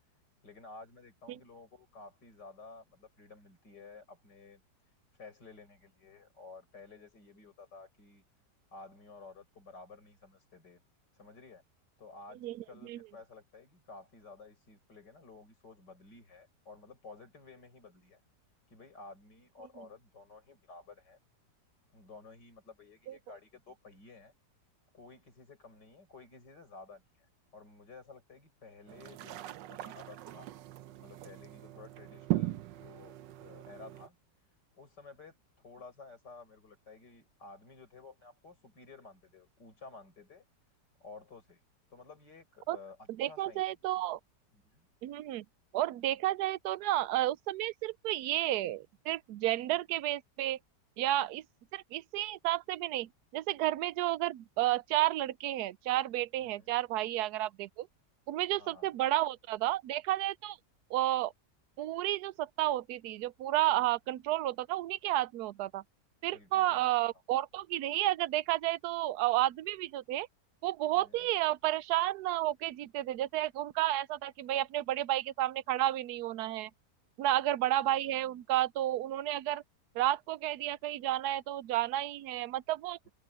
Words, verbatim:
लेकिन आज मैं देखता हूँ कि लोगों को काफ़ी ज़्यादा मतलब फ्रीडम मिलती है अपने फैसले लेने के लिए। और पहले जैसे ये भी होता था कि आदमी और औरत को बराबर नहीं समझते थे, समझ रही है? तो आजकल मेरे को ऐसा लगता है कि काफ़ी ज़्यादा इस चीज़ को लेके ना लोगों की सोच बदली है, और मतलब पॉजिटिव वे में ही बदली है कि भाई आदमी और औरत दोनों ही बराबर हैं। दोनों ही मतलब भैया कि एक गाड़ी के दो पहिए हैं, कोई किसी से कम नहीं है, कोई किसी से ज्यादा नहीं है। और मुझे ऐसा लगता है कि पहले जो समय होता था थोड़ा, मतलब पहले की जो थोड़ा ट्रेडिशनल जो एरा था, उस समय पे थोड़ा सा ऐसा मेरे को लगता है कि आदमी जो थे वो अपने आप को सुपीरियर मानते थे, ऊंचा मानते थे औरतों से। तो मतलब ये एक और अ, अच्छा देखा साइन जाए है। तो हम्म, हम्म हम्म, और देखा जाए तो ना अ, उस समय सिर्फ ये सिर्फ जेंडर के बेस पे या इस सिर्फ इसी हिसाब से भी नहीं। जैसे घर में जो अगर अ, चार लड़के हैं, चार बेटे हैं, हम्म, चार भाई हैं, अगर आप देखो उनमें जो सबसे हाँ बड़ा होता था, देखा जाए तो अ, पूरी जो सत्ता होती थी, जो पूरा कंट्रोल होता था, उन्हीं के हाथ में होता था। सिर्फ बिल्कुल बिल्कुल अ, हाँ। औरतों की नहीं, अगर देखा जाए तो अ, आदमी भी जो थे वो बहुत हम्म, ही अ, परेशान होके जीते थे। जैसे उनका ऐसा था कि भाई अपने बड़े भाई के सामने खड़ा भी नहीं होना है ना। अगर बड़ा भाई है उनका तो उन्होंने अगर रात को कह दिया कहीं जाना है तो जाना ही है। मतलब वो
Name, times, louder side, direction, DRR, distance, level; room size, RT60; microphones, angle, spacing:
voice 1, 0.4-4.6 5.1-8.2 8.7-10.8 11.2-11.6 12.0-18.2 18.7-21.2 21.9-24.3 24.9-27.3 27.5-30.5 31.0-34.2 34.8-35.4 35.6-40.4 41.0-41.6 41.9-43.6 44.5-44.9 56.4-56.7 58.6-58.9 66.3-67.0 70.9-71.3 77.8-78.4 83.0-83.1, left 3 dB, 75° left, 6.7 m, -53 dB
sound 1, 28.9-34.1, right 15 dB, 90° right, 1.4 m, -39 dB
voice 2, 43.2-44.2 45.0-45.4 45.7-50.6 51.0-51.4 51.7-57.9 58.3-60.6 60.9-61.3 61.8-65.8 66.2-70.3 70.6-76.7 77.2-79.6 79.9-83.1, right 14 dB, 70° right, 1.1 m, -31 dB
open air
omnidirectional pair, 1.9 m